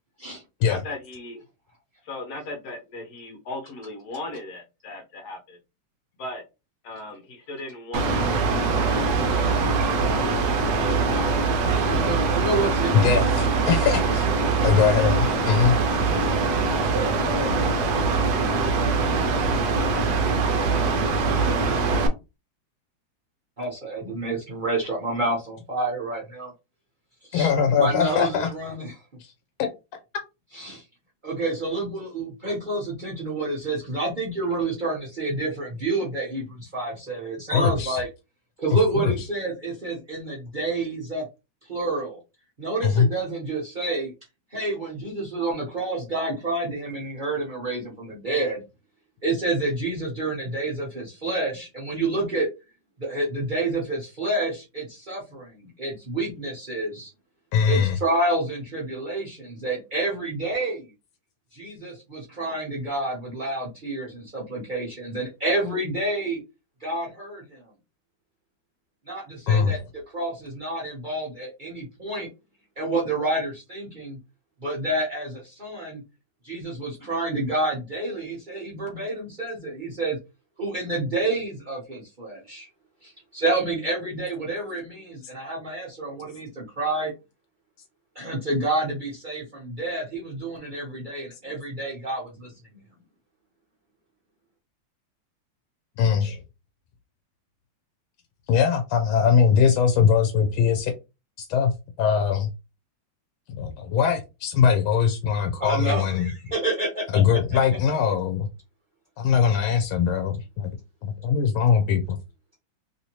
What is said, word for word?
Yeah. Not that he, so not that, that, that he ultimately wanted it that to happen, but um, he still didn't want it. Death. Oh, go ahead. Mm-hmm. Also, at the Mexican restaurant, my mouth's on fire right now. My nose is running. Okay, so look, pay close attention to what it says, because I think you're really starting to see a different view of that Hebrews five seven. It sounds like, because look what it says. It says in the days, uh, plural. Notice it doesn't just say, hey, when Jesus was on the cross, God cried to him and he heard him and raised him from the dead. It says that Jesus during the days of his flesh, and when you look at the, the days of his flesh, it's suffering, it's weaknesses, it's trials and tribulations, that every day Jesus was crying to God with loud tears and supplications, and every day God heard him. Not to say that the cross is not involved at any point in what the writer's thinking, but that as a son, Jesus was crying to God daily. He said, he verbatim says it. He says, who in the days of his flesh. So that would mean every day, whatever it means, and I have my answer on what it means to cry to God to be saved from death. He was doing it every day, and every day God was listening to him. Mm. Yeah, I, I mean, this also goes with P S A stuff. Um, why somebody always want to call me when a group, like, no, I'm not going to answer, bro. Like, what is wrong with people?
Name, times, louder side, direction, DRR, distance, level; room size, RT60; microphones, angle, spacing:
voice 1, 0.6-1.4 2.0-5.6 6.2-6.4 6.8-9.6 10.0-11.1, left 2 dB, 60° left, 3 dB, 1.4 m, -38 dB
Mechanical fan, 7.9-22.1, right 4 dB, 70° right, 0.9 m, -23 dB
voice 2, 11.9-12.9 23.6-26.5 27.3-28.9 30.5-30.8 31.2-38.1 38.6-41.2 41.7-42.2 42.6-44.1 44.5-48.6 49.2-52.5 53.0-57.1 57.7-60.9 61.5-66.4 66.8-67.6 69.1-69.8 70.1-72.3 72.8-74.2 74.6-76.0 76.4-80.2 80.6-82.7 83.0-87.1 88.1-92.5 105.6-107.4, right 2 dB, 45° right, -4 dB, 0.6 m, -29 dB
voice 3, 12.9-14.3 14.6-15.7 27.3-28.5 29.6-29.7 37.5-38.0 39.0-39.1 42.8-43.1 57.5-58.0 69.5-69.7 96.0-96.4 98.5-100.9 101.4-101.7 102.0-102.5 103.5-106.3 107.1-108.5 109.2-110.7 111.0-112.2, left 7 dB, 90° left, 5 dB, 1.4 m, -21 dB
3.3 x 2.7 x 2.9 m, 0.26 s
omnidirectional pair, 2.2 m